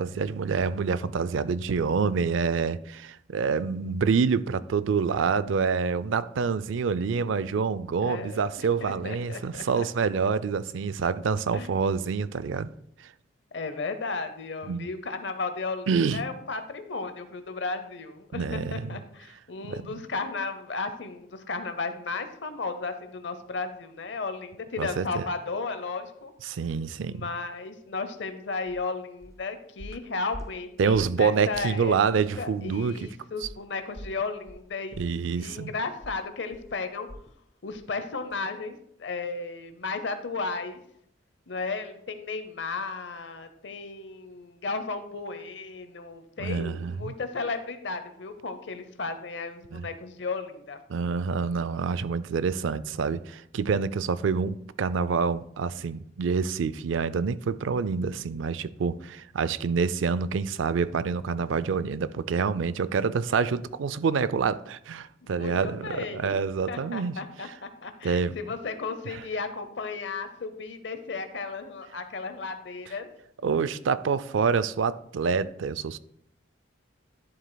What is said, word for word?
fantasiar de mulher, mulher fantasiada de homem, é, é brilho pra todo lado, é o Natanzinho Lima, João Gomes, É. Alceu Valença, só os melhores, assim, sabe? Dançar um forrozinho, tá ligado? É verdade. Oli- o Carnaval de Olinda é um patrimônio, viu, do Brasil. Né? Um dos carna... assim, dos carnavais mais famosos assim do nosso Brasil, né? Olinda, Com tirando certeza. Salvador, é lógico, Sim, sim. mas nós temos aí Olinda que Tem uns realmente nessa bonequinhos lá, né, de época, voodoo que ficam. isso, os bonecos de Olinda, e, e Isso. engraçado que eles pegam os personagens é, mais atuais, não é? Tem Neymar, tem Galvão Bueno, tem Aham, muita celebridade, viu? Com que eles fazem aí os bonecos de Olinda. aham, não, eu acho muito interessante, sabe? Que pena que eu só fui um carnaval assim, de Recife, e ainda nem fui pra Olinda, assim, mas tipo, acho que nesse ano, quem sabe, eu parei no carnaval de Olinda, porque realmente eu quero dançar junto com os bonecos lá, tá Muito ligado? É, bem. exatamente. Se Tem. você conseguir acompanhar, subir e descer aquelas, aquelas ladeiras, Hoje tá por fora, eu sou atleta, eu sou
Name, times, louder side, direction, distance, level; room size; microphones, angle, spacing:
voice 1, 0.0-12.7 13.0-13.1 14.7-14.9 15.9-16.2 18.3-18.9 19.6-19.9 24.8-25.3 26.4-27.3 30.8-33.0 35.0-35.7 46.4-47.1 49.7-49.9 50.9-67.2 68.0-68.4 73.4-76.0, right 5 dB, 75° right, 0.4 m, -27 dB
voice 2, 8.0-9.9 11.5-11.7 13.5-26.3 27.0-32.0 32.4-37.1 37.6-40.8 41.5-50.8 65.2-66.3 66.7-73.1, left 4 dB, 65° left, 0.7 m, -34 dB
sound 1, 28.7-28.8 29.2-29.5 29.8-31.3 31.5-31.8 32.2-32.3 33.4-37.4 37.7-37.9 38.3-38.4, equal, 15° left, 0.5 m, -45 dB
11.0 x 7.5 x 2.2 m
head